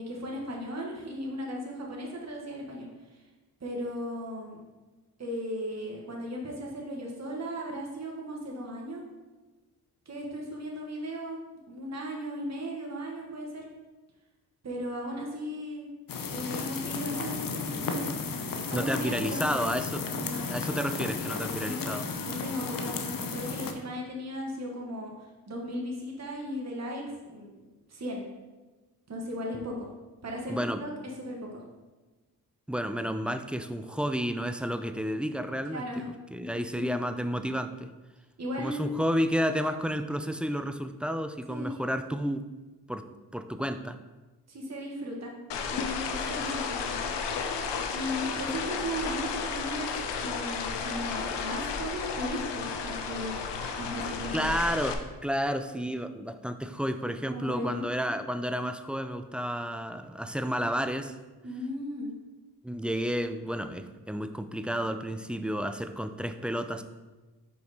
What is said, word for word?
que fue en español y una canción japonesa traducida en español. Pero eh, cuando yo empecé a hacerlo yo sola, habrá sido como hace dos años, que estoy subiendo videos, un año y medio, dos años puede ser, pero aún así... ¿No te has viralizado? ¿A eso, a eso te refieres, que no te has viralizado? No, lo que más he tenido han sido como dos mil visitas y de likes cien. Entonces igual es poco. Para hacer bueno, TikTok es súper poco. Bueno, menos mal que es un hobby y no es a lo que te dedicas realmente, claro. Porque ahí sería más desmotivante. Igual, como es un hobby, quédate más con el proceso y los resultados y con sí. mejorar tú por, por tu cuenta. Sí se disfruta. Claro, claro, sí, bastantes hobbies. Por ejemplo, uh-huh. cuando era cuando era más joven me gustaba hacer malabares. Uh-huh. Llegué, bueno, es, es muy complicado al principio hacer con tres pelotas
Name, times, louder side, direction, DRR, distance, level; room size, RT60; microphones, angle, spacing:
voice 1, 0.0-2.9 3.6-4.6 5.2-9.0 10.0-13.6 14.6-15.9 16.3-18.2 18.7-19.7 20.1-20.4 21.4-21.8 22.2-25.1 25.5-27.5 27.9-28.3 29.1-29.9 30.2-30.9 31.2-31.6 35.7-36.0 36.4-36.5 36.7-36.9 38.4-38.9 41.5-41.8 44.5-45.3 45.7-47.0 47.6-49.9 50.2-53.3 53.8-54.5 57.3-58.1 61.4-62.1, equal, 40° right, -1 dB, 1.5 m, -36 dB
sound 1, 16.1-23.7, left 5 dB, 55° left, 0.8 m, -34 dB
voice 2, 18.7-20.1 20.5-22.1 30.5-30.8 32.7-37.9 38.6-42.4 42.9-43.0 43.3-44.0 54.3-61.1 62.6-66.8, equal, 5° right, 9 dB, 0.4 m, -31 dB
sound 2, 45.5-54.9, left 5 dB, 85° left, 0.7 m, -33 dB
5.1 x 4.7 x 4.1 m, 1.2 s
supercardioid pair, 50°, 41 cm